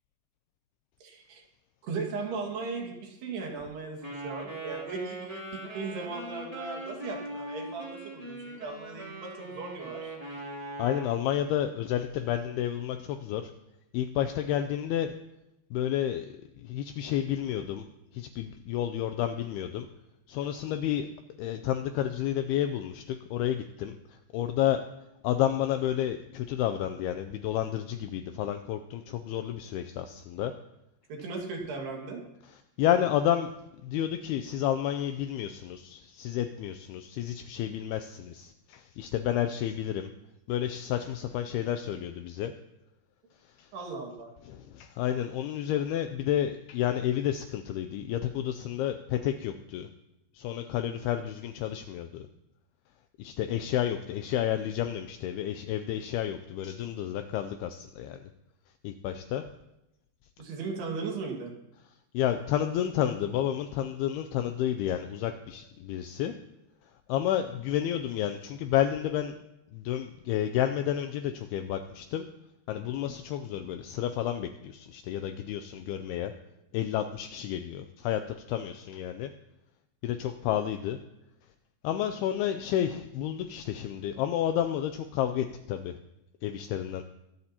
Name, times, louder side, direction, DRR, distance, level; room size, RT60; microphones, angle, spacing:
voice 1, 1.0-1.4 1.8-10.2 31.1-32.2 43.7-44.3 60.4-61.5, right 4 dB, 70° right, 1 dB, 4.0 m, -37 dB
Wind instrument woodwind instrument, 4.0-11.1, right 1 dB, 10° right, 1.9 m, -40 dB
voice 2, 10.8-13.5 13.9-15.2 15.7-16.3 16.7-17.9 18.2-19.9 20.3-21.1 21.4-23.9 24.3-24.8 25.2-30.5 32.8-33.5 33.8-40.1 40.5-42.5 44.5-49.9 50.4-52.2 53.2-58.2 58.8-59.4 62.1-66.3 67.1-69.3 69.7-72.3 72.7-76.3 76.7-78.2 78.5-79.3 80.0-81.0 81.8-85.9 86.4-87.0, left 11 dB, 85° left, 8 dB, 2.3 m, -30 dB
23.5 x 12.5 x 2.9 m, 0.87 s
omnidirectional pair, 5.1 m